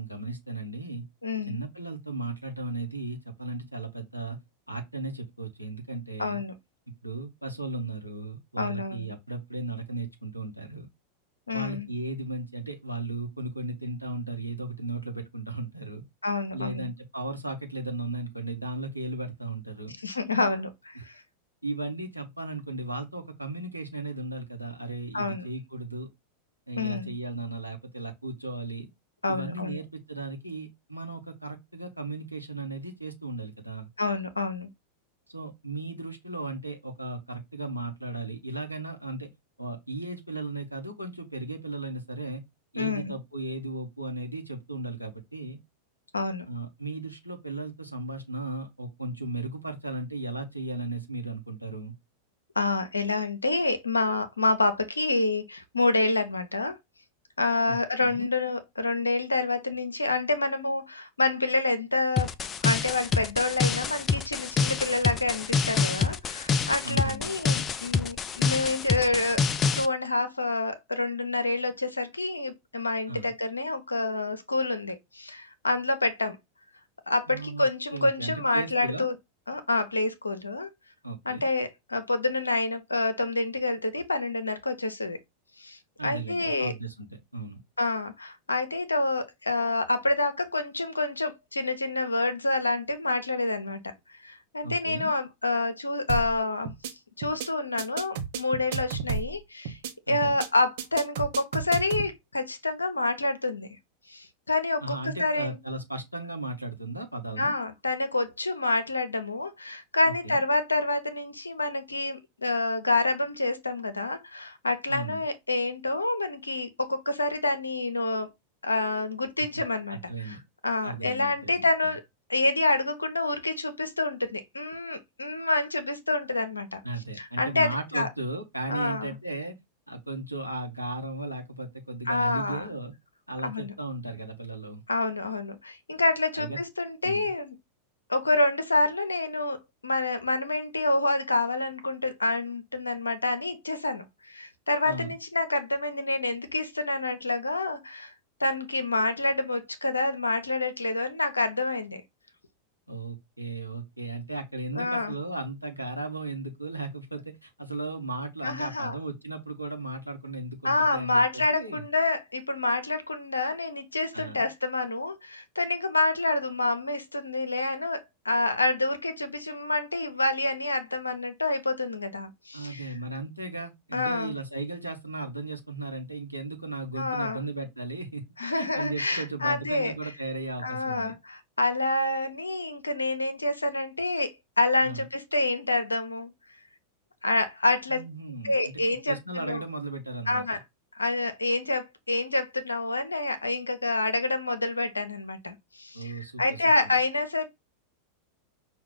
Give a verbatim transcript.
గమనిస్తేనండి, హ్మ్. చిన్న పిల్లలతో మాట్లాడటం అనేది చెప్పాలంటే చాలా పెద్ద ఆర్ట్ అనే చెప్పుకోవచ్చు. ఎందుకంటే, అవును. ఇప్పుడు పసోళ్ళున్నారు. వాళ్ళకి అవునవును. అప్పుడప్పుడే నడక నేర్చుకుంటూ ఉంటారు. హ్మ్. వాళ్ళకి ఏది మంచి అంటే వాళ్ళు కొన్ని కొన్ని తింటా ఉంటారు. ఏదో ఒకటి నోట్లో పెట్టుకుంటా ఉంటారు. అవును. అవును. లేదంటే పవర్ సాకెట్లు ఏదన్నా ఉన్నాయనుకోండి, దానిలోకి ఏళ్ళు పెడతా ఉంటారు. అవును. ఇవన్నీ చెప్పాలనుకోండి, వాళ్ళతో ఒక కమ్యూనికేషన్ అనేది ఉండాలి కదా! అరే! ఇది అవును. చేయకూడదు. ఇలా హ్మ్. చెయ్యాలి నాన్న, లేకపోతే ఇలా కూర్చోవాలి. అవును. ఇవన్నీ అవును. నేర్పించడానికి మనం ఒక కరెక్ట్‌గా కమ్యూనికేషన్ అనేది చేస్తూ ఉండాలి కదా! అవును. అవును. సో, మీ దృష్టిలో అంటే ఒక కరెక్ట్‌గా మాట్లాడాలి. ఇలాగైనా అంటే ఆహ్, ఈ ఏజ్ పిల్లలనే కాదు, కొంచెం పెరిగే పిల్లలైనా సరే ఏది హ్మ్. తప్పు, ఏది ఒప్పు అనేది చెప్తూ ఉండాలి కాబట్టి అవును. ఆహ్, మీ దృష్టిలో పిల్లలతో సంభాషణ ఓ కొంచెం మెరుగుపరచాలంటే ఎలా చేయాలనేసి మీరనుకుంటారు? ఆ! ఎలా అంటే మా మా పాపకి మూడేళ్ళనమాట. ఆహ్, ఓకే. రెండు రెండేళ్ల తర్వాత నుంచి అంటే మనము మన పిల్లలు ఎంత అంటే వాళ్ళు పెద్దోళ్ళైనా మనకి చిన్న చిన్న పిల్లలాగే అనిపిస్తారు కదా! అట్లా అవునండి. అని హ్మ్. నేను రెండు ½ రెండున్నర ఏళ్ళొచ్చేసరికి మా ఆ! ఇంటి దగ్గరనే ఒక స్కూలుంది. అందులో పెట్టాం. ఆ! అప్పటికి కొంచెం ఓకే. ఓకే. కొంచెం అంటే ప్లే స్కూలా? మాట్లాడుతూ ఆ! ఆ! Play school. ఓకే. అంటే ఆహ్, పొద్దున్న తొమ్మిది ఆహ్, 9కి పన్నెండున్నరకి వచ్చేస్తది. అయితే అదేలెండి. హాఫ్ డేస్ ఉంటాయి. అవును. ఆ! అయితే తో ఆహ్, అప్పటిదాకా కొంచెం కొంచెం చిన్న చిన్న వర్డ్స్ అలాంటివి మాట్లాడేదనమాట. అయితే ఓకే. నేను ఆహ్, చూ ఆహ్, చూస్తూ ఉన్నాను. మూడేళ్ళొచ్చినాయి. అదే. ఆహ్, అప్ తనకి ఒక్కొక్కసారి ఖచ్చితంగా మాట్లాడుతుంది. కానీ ఆహా! అంటే ఒక్కొక్కసారి ఆహ్, చాలా స్పష్టంగా మాట్లాడుతుందా ఆ! పదాలు? తనకొచ్చు మాట్లాడడము. కానీ ఓకే. తర్వాత తర్వాత నుంచి మనకి ఆహ్, గారాబం చేస్తాం గదా! అట్లానో అవును. ఏంటో మనకి ఒక్కొక్కసారి దాన్ని నో ఆహ్, గుర్తించమనమాట. అర్థమైంది. ఆ! ఎలా అర్థమైంది అంటే తను కొద్దిగా. ఏది అడగకుండా ఊరికే చూపిస్తూ ఉంటుంది. హ్మ్. హ్మ్. అని చూపిస్తూ ఉంటదనమాట. అదే. అంటే అంటే అది చ మాటలొచ్చు. కానీ ఆ! ఏంటంటే ఆహ్, కొంచెం ఆ గారమో లేకపోతే కొద్దిగా అలిగో ఆ! అలా అవును. చెప్తా ఉంటారు కదా పిల్లలు. అవును. అవును. ఇంకా అట్లా పైగా చూపిస్తుంటే హ్మ్. ఒక రెండు సార్లు నేను మన మనమేంటి ఓహో! అది కావాలనుకుంటు అంటుందనమాట అని ఇచ్చేసాను. తర్వాత ఆ! నుంచి నాకర్థమైంది నేనెందుకిస్తున్నాను అట్లాగా, తనకి మాట్లాడడం వచ్చు కదా! అది మాట్లాడట్లేదు అని నాకర్థమైంది. ఓకే. ఓకే. అంటే అక్కడ ఆ! ఎందుకసలు అంత గారాబం ఎందుకు? లేకపోతే అసలు మాటలు అంటే ఆ ఆహాహా! పదం వచ్చినప్పుడు కూడా మాట్లాడకుండా ఆ! ఎందుకుంటది అని జెప్పేసి మాట్లాడకుండా ఇప్పుడు మాట్లాడకుండా ఆ! నేనిచ్చేస్తుంటే అస్తమాను, తనింక మాట్లాడదు. మా అమ్మ ఇస్తుందిలే అని ఆహ్, అది ఊరికే చూపించమంటే ఇవ్వాలి అని అర్థం అన్నట్టు అయిపోతుంది గదా! అదే. మరి అంతేగా. అంటే ఆ! ఇలా సైగలు చేస్తున్నా అర్థం చేసుకుంటున్నారంటే ఇంకెందుకు నా గొంతుని ఆ! ఇబ్బంది పెట్టాలి అని జెప్పి కొంచెం అదే. బద్ధకంగా కూడా తయారయ్యే ఆ! అవకాశం ఉంది. అలా అని ఇంక నేనేం చేశానంటే, అలా ఆ! అని చూపిస్తే ఏంటర్థము? ఆహ్, అట్లా హుహు. చెప్తే అంటే ఏం చెప్తున్నావు? ప్రశ్నలడగడం ఆ! మొదలుపెట్టారనమాట. ఆహ్, ఏం చెప్ ఏం చెప్తున్నావు అని ఇంకక అడగడం మొదలుపెట్టాననమాట. ఓహ్! సూపర్. అయితే సూపర్. అయినా సరే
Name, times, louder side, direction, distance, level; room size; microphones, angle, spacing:
voice 1, 0.0-1.0 1.5-4.4 4.7-6.4 7.0-10.9 11.5-16.0 16.5-19.9 21.0-21.1 21.6-26.1 26.7-28.9 29.3-33.9 35.3-39.3 39.6-42.4 42.7-45.6 46.5-51.9 57.7-58.3 66.8-67.4 73.1-73.3 77.3-77.6 77.9-79.1 81.0-81.5 86.0-87.6 94.6-95.1 100.1-100.4 104.8-107.5 110.1-110.4 114.9-115.2 119.9-120.4 120.8-121.9 126.8-129.5 129.9-132.9 133.3-134.8 136.3-136.6 137.0-137.3 144.8-145.1 152.9-161.8 164.1-164.5 172.5-178.2 178.5-181.1 184.8-185.0 187.9-188.8 189.1-190.6 195.9-196.6, right 2 dB, 90° right, 0.9 m, -36 dB
voice 2, 1.2-1.6 6.2-6.5 8.6-9.1 11.5-11.9 16.2-16.9 20.0-21.2 25.1-25.5 26.8-27.1 29.2-29.8 34.0-34.7 42.8-43.1 46.1-46.5 52.6-56.7 57.4-62.3 62.6-69.4 69.8-76.4 77.1-79.1 79.5-80.7 81.3-85.2 85.6-86.7 87.8-96.7 97.2-99.8 100.1-103.7 104.1-105.6 107.4-118.3 118.6-120.0 120.2-120.4 120.6-122.0 122.3-126.8 127.2-128.1 128.7-129.1 132.1-132.7 133.4-133.7 134.9-137.6 138.1-139.6 139.8-148.1 148.4-152.0 154.7-155.2 158.4-158.9 160.6-173.0 173.9-174.3 177.0-177.4 178.4-180.1 180.6-184.3 184.6-186.3 187.2-188.0 188.4-189.6 190.3-190.6 190.9-197.4, left 2 dB, 80° left, 0.7 m, -27 dB
sound 1, 62.2-69.9, left 5 dB, 25° left, 0.4 m, -27 dB
sound 2, 96.1-96.4 96.7-96.9 97.2-97.5 97.8-99.4 99.7-99.9 100.2-100.5 100.8-102.1, right 6 dB, 55° right, 0.8 m, -32 dB
5.6 x 2.3 x 3.8 m
figure-of-eight pair, 90°, 0 cm